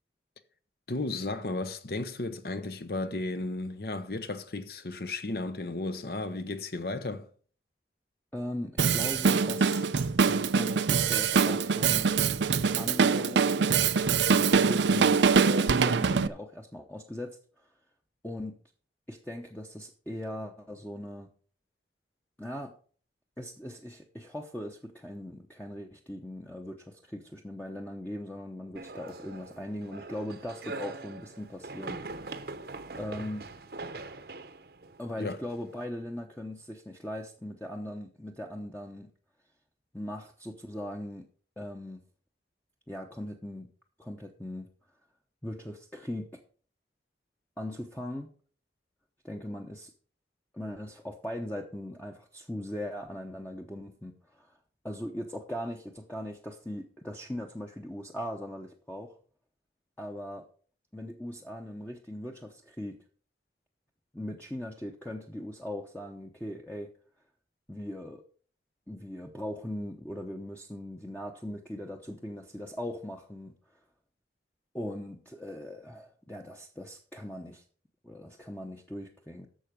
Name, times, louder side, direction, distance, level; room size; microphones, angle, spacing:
voice 1, 0.9-7.3 35.2-35.4, left 2 dB, 60° left, 0.9 m, -34 dB
voice 2, 8.3-9.8 10.2-12.1 12.8-13.8 14.3-15.2 15.5-17.7 18.2-18.6 19.1-21.3 22.4-22.7 23.4-32.4 33.0-33.5 35.0-39.1 39.9-41.3 41.6-42.0 42.9-43.7 44.0-44.7 45.4-46.4 47.6-48.3 49.2-49.9 50.5-54.6 54.8-59.2 60.0-60.4 60.9-63.0 64.1-66.9 67.7-68.2 68.9-73.5 74.7-77.6 78.0-79.5, left 1 dB, 10° left, 0.8 m, -39 dB
Drum kit, 8.8-16.3, right 5 dB, 85° right, 0.5 m, -24 dB
sound 1, 28.8-35.8, right 3 dB, 65° right, 0.9 m, -42 dB
11.5 x 7.0 x 5.1 m
head